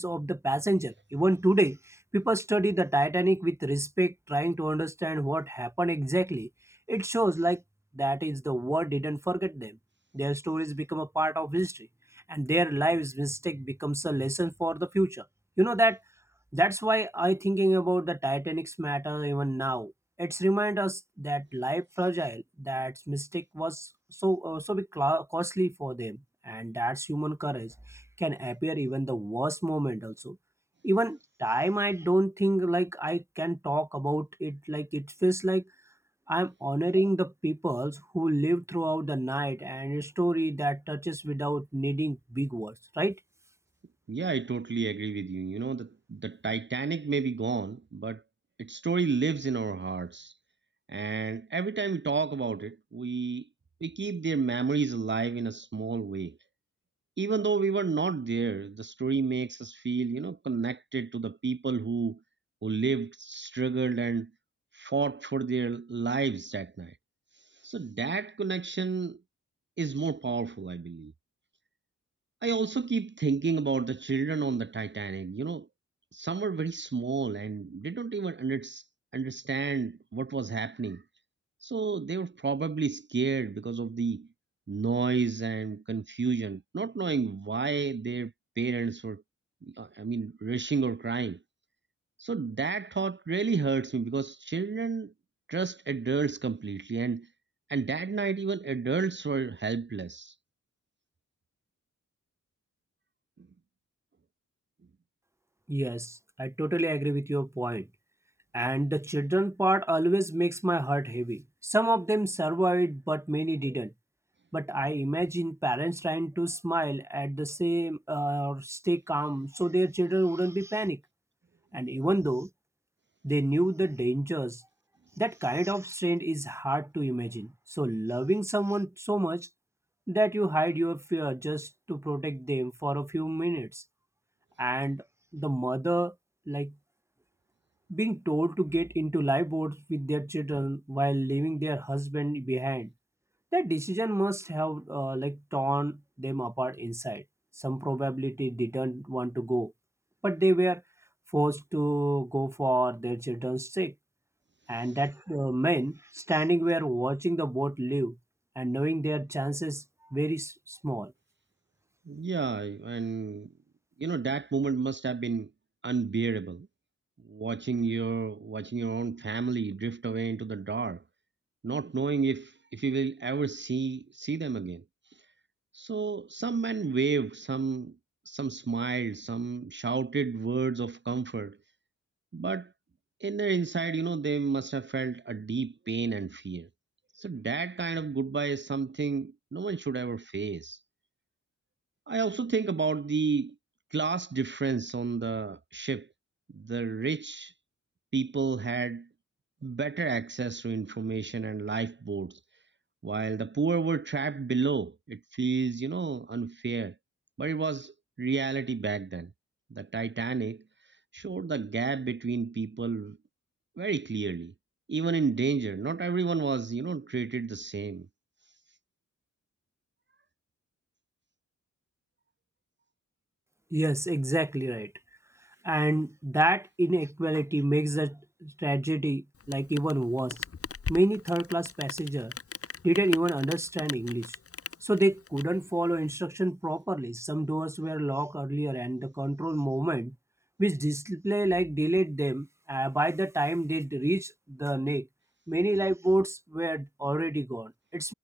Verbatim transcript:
of the passenger. Even today, people study the Titanic with respect, trying to understand what happened exactly. It shows like that is the world didn't forget them. Their stories become a part of history, and their lives mistake becomes a lesson for the future. You know that that's why I thinking about the Titanic's matter even now. It's remind us that life fragile, that mistake was so uh, so be cla- costly for them, and that's human courage can appear even the worst moment also. Even time I don't think like I can talk about it like it feels like I'm honoring the peoples who lived throughout the night and a story that touches without needing big words, right? Yeah, I totally agree with you. You know, the, the Titanic may be gone, but its story lives in our hearts. And every time we talk about it, we we keep their memories alive in a small way. Even though we were not there, the story makes us feel, you know, connected to the people who who lived, struggled, and fought for their lives that night. So that connection is more powerful, I believe. I also keep thinking about the children on the Titanic. You know, some were very small and they don't even under- understand what was happening. So they were probably scared because of the noise and confusion, not knowing why their parents were, uh, I mean, rushing or crying. So that thought really hurts me because children trust adults completely, and and that night even adults were helpless. Yes, I totally agree with your point. And the children part always makes my heart heavy. Some of them survived, but many didn't. But I imagine parents trying to smile at the same uh, or stay calm so their children wouldn't be panic. And even though they knew the dangers, that kind of strength is hard to imagine. So loving someone so much that you hide your fear just to protect them for a few minutes. And the mother like being told to get into lifeboats with their children while leaving their husband behind. That decision must have uh, like torn them apart inside. Some probability didn't want to go, but they were forced to go for their children's sake. And that uh, men standing were watching the boat leave and knowing their chances very s- small. Yeah, and you know that moment must have been unbearable. Watching your watching your own family drift away into the dark, not knowing if if you will ever see see them again. So some men waved, some some smiled, some shouted words of comfort, but in their inside, you know, they must have felt a deep pain and fear. So that kind of goodbye is something no one should ever face. I also think about the class difference on the ship. The rich people had better access to information and lifeboats, while the poor were trapped below. It feels, you know, unfair, but it was reality back then. The Titanic showed the gap between people very clearly. Even in danger, not everyone was, you know, treated the same. Yes, exactly right. And that inequality makes the tragedy like even worse. Many third class passengers didn't even understand English, so they couldn't follow instruction properly. Some doors were locked earlier, and the control movement, which display like delayed them. Uh, by the time they reached the neck, many lifeboats were already gone. It's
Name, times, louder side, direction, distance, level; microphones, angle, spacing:
voice 1, 0.0-6.5 6.9-7.6 7.9-9.8 10.1-11.9 12.1-15.2 15.6-16.0 16.5-19.9 20.2-30.4 30.8-35.6 36.3-43.2 105.7-107.9 108.5-113.9 114.5-121.0 121.7-122.5 123.2-124.6 125.2-129.5 130.1-133.8 134.6-135.0 135.3-136.1 136.5-136.7 137.9-142.9 143.5-147.2 147.6-149.7 150.2-150.8 151.3-153.9 154.7-158.2 158.6-159.8 160.1-161.1 223.7-224.9 225.6-230.4 230.9-232.3 232.8-234.4 234.8-240.1 240.6-245.1 245.5-248.1, right 1 dB, 10° right, 2.1 m, -28 dB
voice 2, 44.1-48.2 48.6-50.3 50.9-53.5 53.8-56.4 57.2-62.2 62.6-64.3 64.7-67.0 67.4-69.2 69.8-71.1 72.4-75.7 76.1-78.8 79.1-81.0 81.6-84.3 84.7-89.2 89.6-91.4 92.2-95.1 95.5-97.3 97.7-100.3 154.7-155.0 162.1-163.5 164.0-165.5 165.8-166.7 167.3-171.0 171.6-174.8 175.1-175.2 175.7-177.9 178.2-181.6 182.3-182.7 183.2-186.7 187.1-190.8 192.1-193.5 193.9-196.1 196.5-197.5 198.1-199.1 199.6-202.4 203.0-206.9 207.4-209.3 209.7-210.6 211.1-213.2 213.8-214.5 214.9-218.1, right 5 dB, 40° right, 1.3 m, -31 dB
Rain, 229.3-236.2, left 5 dB, 50° left, 1.8 m, -39 dB
wide cardioid pair, 90°, 30 cm